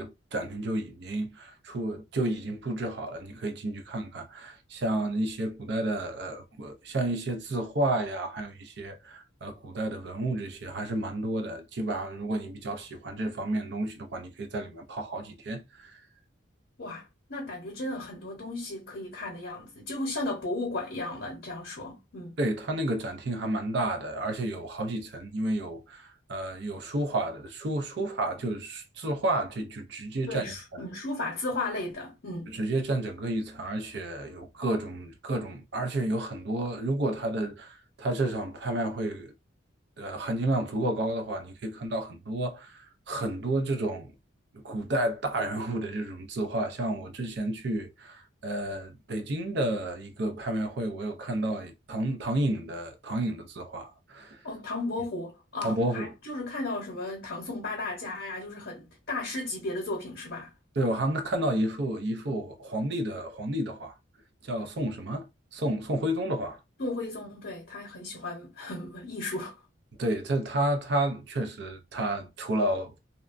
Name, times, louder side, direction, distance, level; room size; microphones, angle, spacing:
voice 1, 0.0-16.0 22.4-30.5 30.7-30.8 32.5-39.3 40.0-44.1 44.5-54.4 55.6-56.1 60.8-63.9 64.4-65.3 65.5-66.6 70.0-72.9, right 1 dB, 60° right, 0.5 m, -31 dB
voice 2, 16.8-22.4 30.3-32.5 54.4-60.5 66.8-69.6, left 2 dB, 60° left, 0.8 m, -35 dB
2.8 x 2.2 x 2.5 m
head